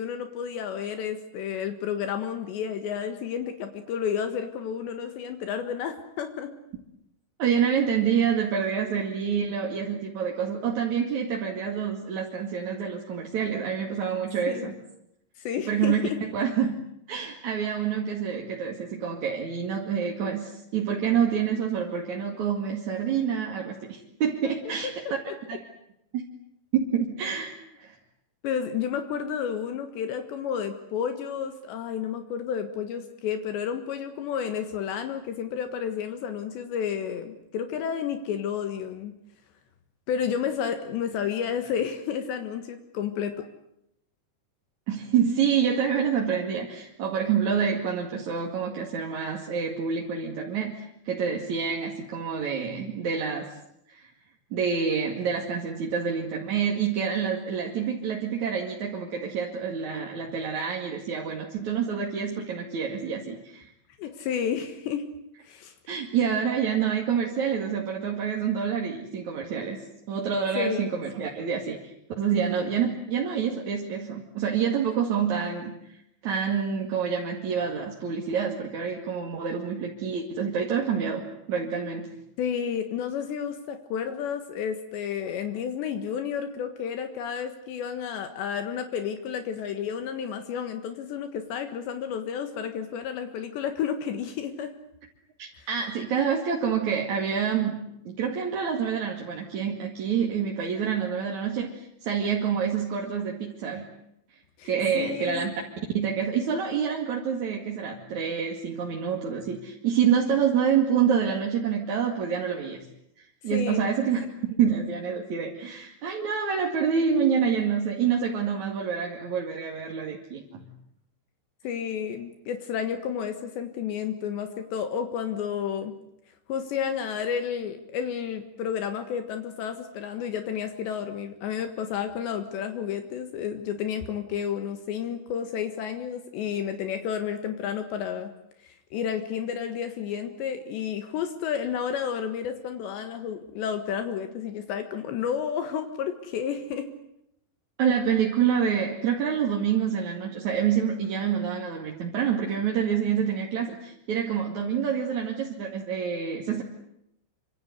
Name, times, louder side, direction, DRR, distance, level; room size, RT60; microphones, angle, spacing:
voice 1, 0.0-6.5 14.5-14.8 15.4-16.2 24.4-24.5 24.8-24.9 28.4-39.2 40.1-43.5 64.0-65.1 65.4-65.7 70.6-70.9 82.4-94.8 104.6-104.7 105.0-105.5 113.5-113.9 121.6-125.9 126.5-138.3 138.6-146.9, left 8 dB, 75° left, 7 dB, 3.7 m, -31 dB
voice 2, 7.4-14.7 15.7-16.8 17.1-24.9 25.2-25.6 26.1-26.2 26.7-27.9 44.9-53.5 53.9-54.1 54.5-63.7 65.9-69.8 70.1-71.8 72.2-81.2 81.5-82.1 95.4-97.8 98.0-103.9 104.6-105.5 105.9-112.8 113.4-114.2 114.6-120.7 147.8-156.6, right 7 dB, 45° right, 0 dB, 3.1 m, -27 dB
26.5 x 26.0 x 8.1 m, 0.79 s
omnidirectional pair, 5.2 m